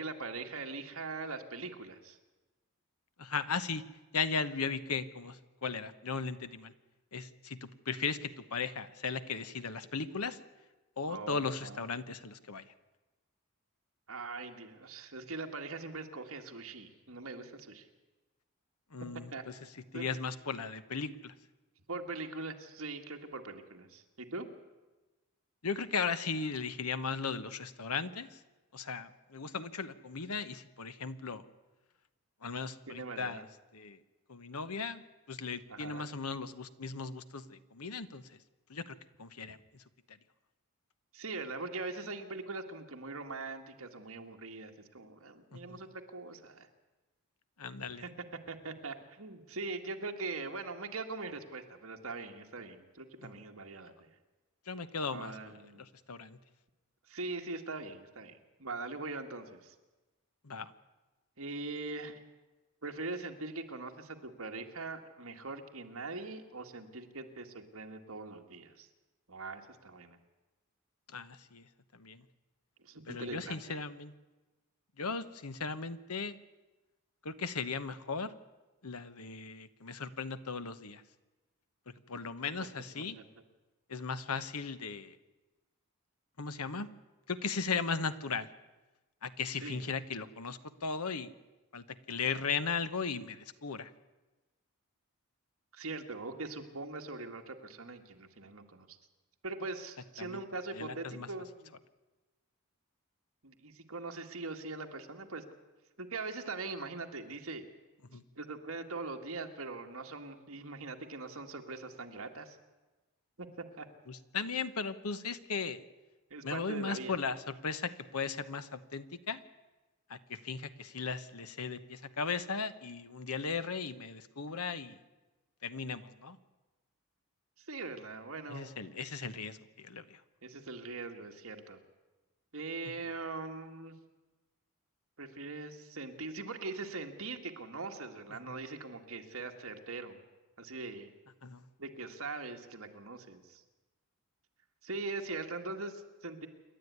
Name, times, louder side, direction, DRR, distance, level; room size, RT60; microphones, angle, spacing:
voice 1, 0.0-2.2 11.1-11.8 14.1-17.9 19.3-19.4 19.9-20.1 21.9-24.5 32.9-33.4 35.7-36.0 41.1-46.7 48.0-48.1 48.5-54.1 55.1-55.9 57.1-59.7 61.4-62.2 62.8-68.9 69.3-70.2 72.8-73.8 83.0-83.1 89.6-89.9 95.7-99.0 99.4-101.7 103.4-105.4 106.0-107.7 108.4-112.6 113.4-113.9 116.3-117.2 127.6-128.7 130.4-131.8 132.5-133.9 135.2-140.2 140.6-141.1 141.8-143.6 144.8-146.5, right 3 dB, 70° right, 4 dB, 2.0 m, -42 dB
voice 2, 3.2-3.8 4.1-6.7 7.1-10.4 11.0-12.7 18.9-19.6 19.9-21.3 25.6-28.4 28.7-31.4 32.4-33.4 33.7-34.0 34.3-35.0 35.3-38.4 38.7-39.8 40.1-40.2 45.5-45.8 47.6-48.0 53.2-53.3 54.7-55.4 55.8-56.4 60.4-60.7 71.1-71.7 71.9-72.2 73.1-74.1 75.0-76.4 77.2-78.3 78.8-81.0 82.1-83.2 83.9-85.2 86.4-86.9 87.3-88.5 89.2-91.3 91.7-93.9 100.2-100.4 100.7-101.3 108.1-108.2 114.1-115.8 116.4-119.4 120.1-125.0 125.6-126.4 128.5-130.2 138.5-138.6 141.4-141.6, left 5 dB, 85° left, 13 dB, 1.1 m, -37 dB
27.5 x 11.5 x 9.5 m, 1.2 s
head